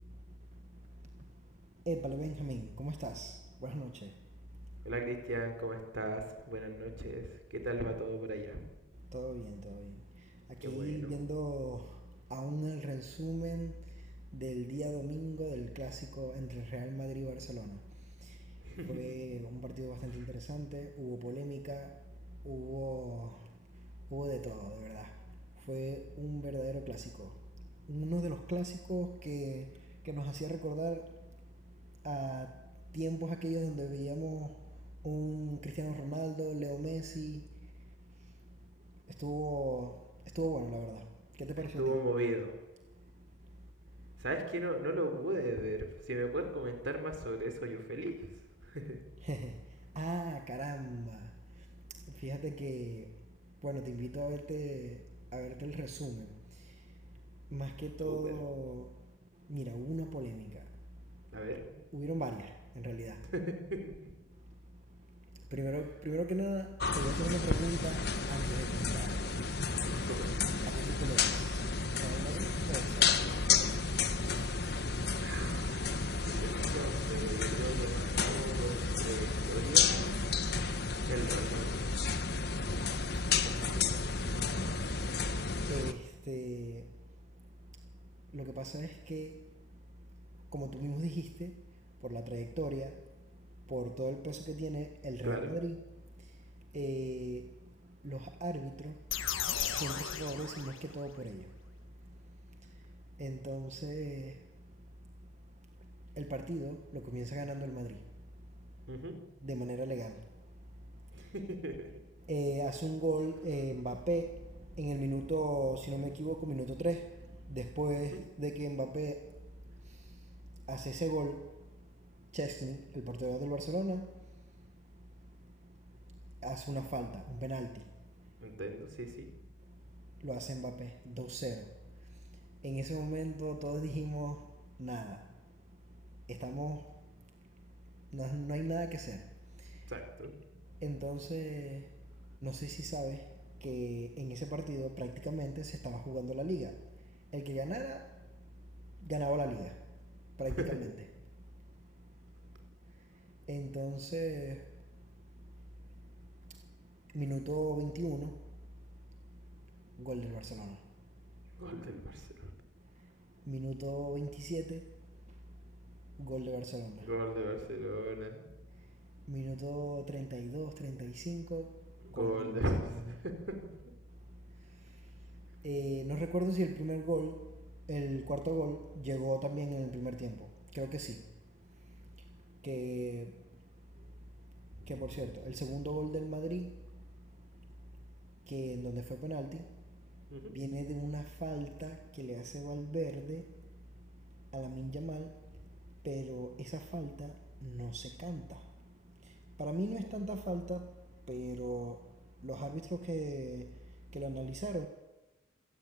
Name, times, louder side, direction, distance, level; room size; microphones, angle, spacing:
voice 1, 1.9-4.1 9.1-10.0 10.6-11.9 12.3-13.8 14.3-17.8 18.2-18.4 18.9-21.9 22.4-23.4 24.1-25.1 25.6-27.3 27.9-29.7 30.0-31.1 32.0-32.5 32.9-34.5 35.0-37.4 39.2-39.9 40.3-41.0 41.4-42.0 49.2-49.6 49.9-51.3 52.1-53.1 53.6-55.0 55.3-56.3 57.5-58.9 59.5-60.6 61.9-63.2 65.5-68.0 68.3-69.2 70.7-71.6 72.0-73.2 83.6-84.5 85.7-86.8 88.3-89.4 90.5-91.5 92.0-92.9 93.7-95.8 96.7-97.5 98.0-99.0 99.6-101.5 103.2-104.4 106.2-108.0 109.4-110.2 112.3-114.4 114.8-117.1 117.5-119.2 120.7-121.4 122.3-124.0 126.4-127.8 130.2-131.6 132.6-134.4 134.8-135.2 136.3-136.8 138.1-139.2 139.6-139.7 140.8-141.8 142.4-143.2 143.6-146.7 147.3-148.0 149.0-149.7 150.4-150.9 153.5-154.6 157.1-158.3 160.0-160.8 163.5-164.8 166.2-167.1 169.3-171.7 172.1-172.6 175.6-177.4 177.9-180.5 180.7-181.2 182.6-183.3 184.9-186.7 188.5-189.6 190.5-193.4 194.5-195.3 196.0-197.3 197.6-198.6 199.6-200.9 201.3-202.0 202.4-203.7 204.1-204.9, right 1 dB, 35° right, 1.5 m, -38 dB
voice 2, 4.8-8.6 10.6-11.2 18.6-19.2 41.8-42.6 44.2-48.3 48.6-49.0 58.0-58.3 61.3-61.6 63.3-64.1 70.0-70.4 74.2-74.8 75.2-80.2 81.1-81.7 95.2-95.5 108.9-109.2 111.1-111.9 118.1-118.2 128.4-129.3 139.9-140.3 161.6-162.5 167.0-168.5 172.1-173.4 184.8-184.9 190.3-190.5, right 1 dB, 65° right, 4.3 m, -37 dB
sound 1, 66.8-85.9, left 5 dB, 55° left, 1.3 m, -32 dB
sound 2, 99.1-101.2, left 9 dB, 90° left, 1.4 m, -36 dB
27.0 x 17.5 x 9.3 m
head